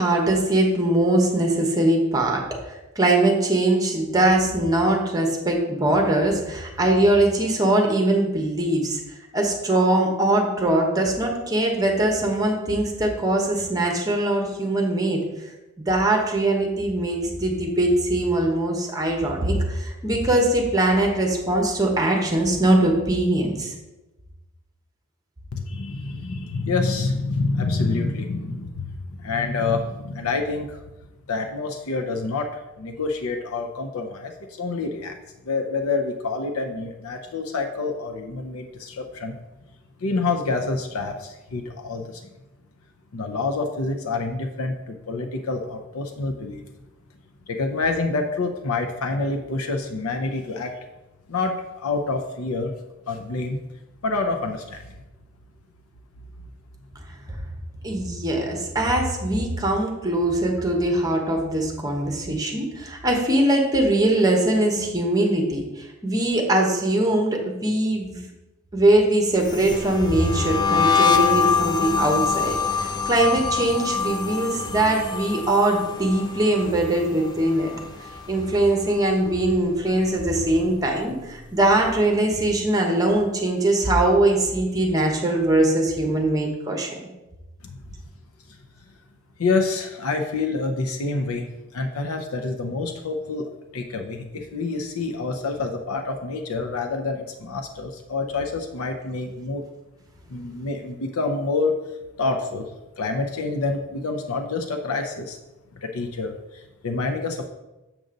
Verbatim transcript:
hardest yet most necessary part. Climate change does not respect borders, ideologies, or even beliefs. A storm or drought does not care whether someone thinks the cause is natural or human made. That reality makes the debate seem almost ironic because the planet responds to actions, not opinions. Yes, absolutely. And uh, and I think the atmosphere does not negotiate or compromise. It's only reacts. Whe- Whether we call it a nu- natural cycle or human-made disruption, greenhouse gases traps heat all the same. The laws of physics are indifferent to political or personal belief. Recognizing that truth might finally push us humanity to act not out of fear or blame, but out of understanding. Yes, as we come closer to the heart of this conversation, I feel like the real lesson is humility. We assumed we where we separate from nature, controlling it from the outside. Climate change reveals that we are deeply embedded within it, influencing and being influenced at the same time. That realization alone changes how I see the natural versus human made caution. Yes, I feel uh, the same way, and perhaps that is the most hopeful takeaway. If we see ourselves as a part of nature rather than its masters, our choices might make more, may become more thoughtful. Climate change then becomes not just a crisis, but a teacher, reminding us of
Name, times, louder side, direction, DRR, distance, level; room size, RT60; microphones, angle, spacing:
voice 1, 0.0-2.4 2.7-9.0 9.3-15.2 15.8-23.7 57.3-57.4 57.8-68.2 68.7-77.7 78.3-87.0, right 1 dB, 15° right, 1 dB, 1.1 m, -21 dB
voice 2, 25.5-30.8 31.3-32.5 32.8-35.2 35.4-39.4 40.0-42.2 43.1-46.7 47.5-50.7 51.3-52.7 53.1-53.6 54.0-55.0 87.6-87.8 89.4-99.6 100.3-101.8 102.2-102.7 103.0-105.4 105.7-107.5, left 3 dB, 80° left, 4 dB, 0.6 m, -27 dB
sound 1, 69.4-78.6 78.9-79.3 79.6-81.2, left 5 dB, 20° left, 0.5 m, -25 dB
7.4 x 5.2 x 3.9 m, 1.0 s
head